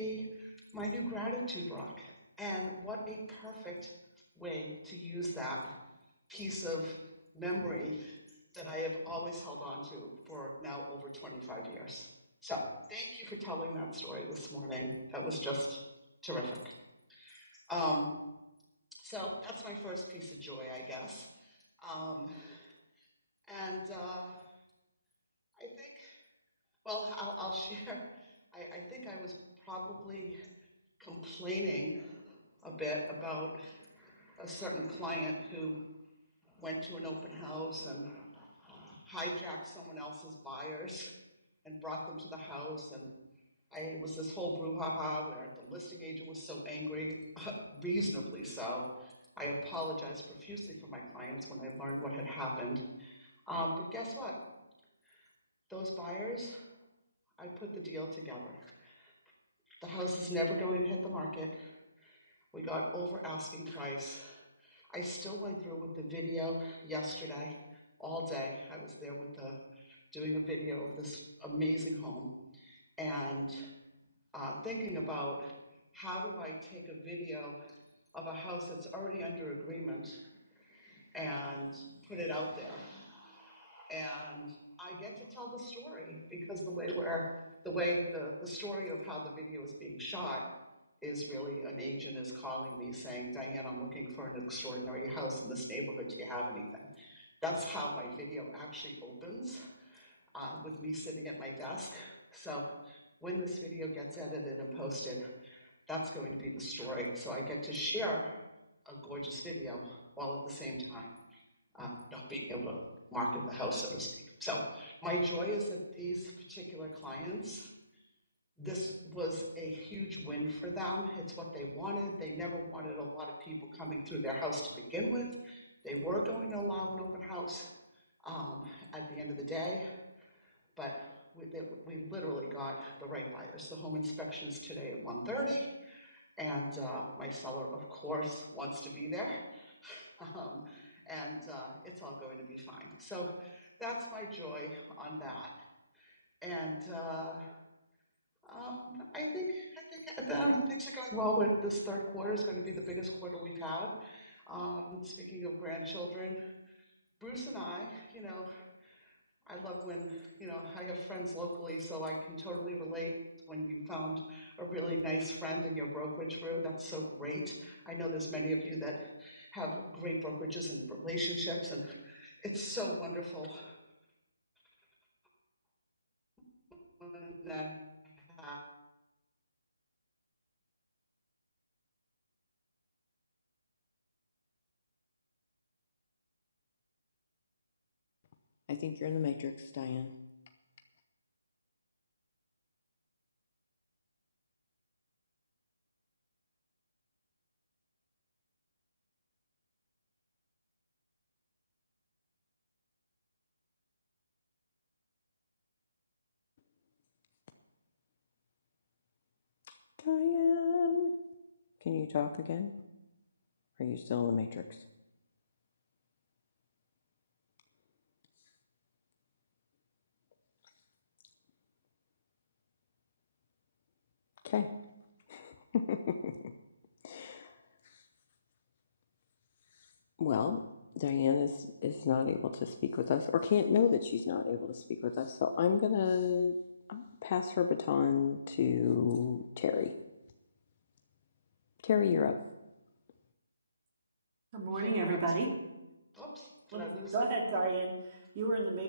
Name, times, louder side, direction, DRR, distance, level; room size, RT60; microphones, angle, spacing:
voice 1, 0.0-3.9 4.3-5.7 6.3-7.0 7.3-8.2 8.5-12.1 12.4-12.6 12.9-15.8 16.2-16.7 17.1-18.2 19.0-22.7 23.5-24.4 25.6-26.2 26.8-30.5 31.0-35.8 36.6-41.1 41.6-43.1 43.7-54.3 55.1-55.3 55.7-56.7 57.4-59.1 59.8-61.8 62.0-62.2 62.5-67.6 68.0-73.7 74.3-75.5 75.9-77.8 78.1-80.3 80.6-87.2 87.6-90.4 91.0-108.4 108.8-111.4 111.7-112.8 113.1-114.1 114.4-117.7 118.6-127.7 128.2-130.3 130.8-145.5 145.9-147.6 148.4-156.5 157.2-159.1 159.5-163.1 163.5-173.8 177.0-177.7 178.3-178.6 244.7-245.2 246.1-247.6, equal, ahead, -6 dB, 4.6 m, -39 dB
voice 2, 188.7-190.1 209.7-211.2 211.8-212.7 213.8-214.8 224.4-224.7 225.3-226.4 227.0-227.5 230.2-230.7 231.0-236.6 236.9-240.0 241.8-242.4, left 7 dB, 35° left, 7 dB, 0.7 m, -31 dB
voice 3, 244.5-245.5 246.7-246.8 247.1-248.8, right 2 dB, 30° right, 0 dB, 2.5 m, -32 dB
13.5 x 10.5 x 5.9 m, 0.94 s
figure-of-eight pair, 155°, 0 cm